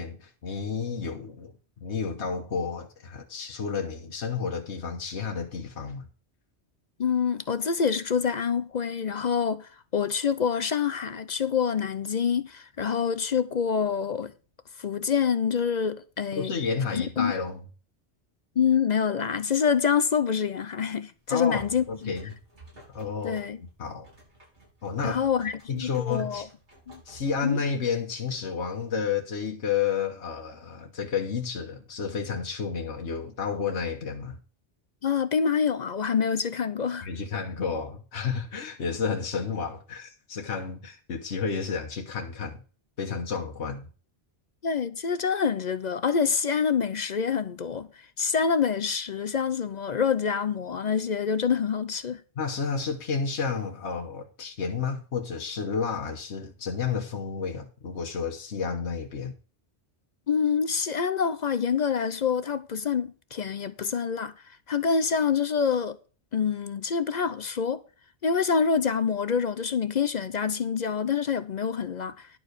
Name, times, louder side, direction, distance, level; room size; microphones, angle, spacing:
voice 1, 0.0-1.5 1.8-6.1 16.3-17.6 21.3-22.4 22.9-24.1 24.8-25.2 25.7-26.5 27.1-34.4 37.0-42.6 43.0-43.9 52.4-59.3, left 6 dB, 75° left, 1.4 m, -31 dB
voice 2, 7.0-14.3 14.8-16.5 16.9-17.3 18.6-22.1 23.2-23.6 25.0-26.5 26.9-27.0 27.4-27.6 35.0-37.1 44.6-47.9 48.2-52.2 60.3-64.3 64.7-66.0 66.3-67.8 68.2-72.3, left 6 dB, 50° left, 0.6 m, -26 dB
sound 1, 21.2-28.0, right 2 dB, 85° right, 5.3 m, -53 dB
11.0 x 4.7 x 6.5 m
omnidirectional pair, 1.2 m